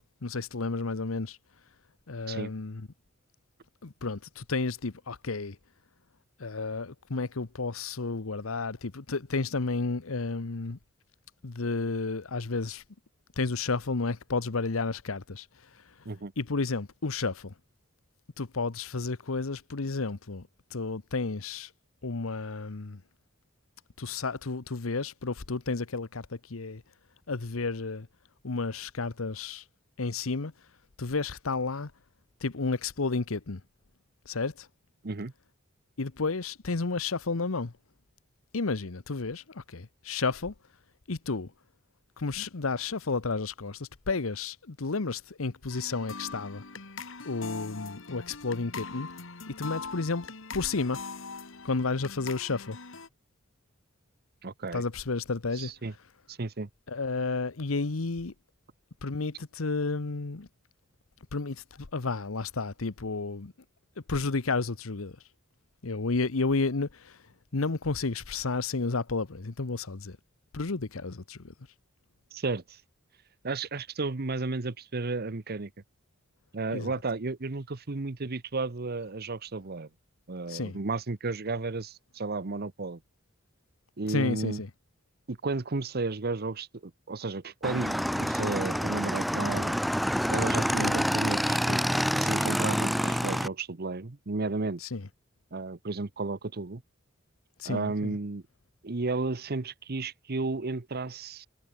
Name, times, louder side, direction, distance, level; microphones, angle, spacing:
voice 1, 0.2-1.4 2.1-2.9 3.8-5.6 6.4-10.8 11.4-12.8 13.4-15.5 16.4-17.5 18.4-21.7 22.0-23.0 24.0-26.8 27.3-28.1 28.4-29.6 30.0-30.5 31.0-31.9 32.4-33.6 34.2-34.7 36.0-37.7 38.5-40.5 41.1-41.5 42.2-46.6 47.2-49.1 49.5-50.3 50.5-51.0 51.6-52.8 54.7-55.7 56.9-58.3 59.0-60.5 61.3-63.5 64.1-65.2 65.8-67.2 67.5-70.2 70.5-71.5 76.7-76.9 80.5-80.8 84.1-84.7 90.8-91.0 94.8-95.1 97.6-98.2, left 3 dB, 85° left, 1.0 m, -31 dB
sound 1, 45.7-53.1, left 4 dB, 70° left, 2.4 m, -42 dB
voice 2, 54.4-54.8 55.5-55.9 56.3-56.7 72.3-72.8 73.4-75.7 76.5-79.9 80.3-83.0 84.0-84.6 85.3-89.8 90.3-91.8 92.2-94.8 95.5-96.8 97.6-98.4 98.8-101.5, right 3 dB, 50° right, 1.0 m, -33 dB
Motorcycle / Engine, 87.6-93.5, equal, ahead, 0.7 m, -27 dB
head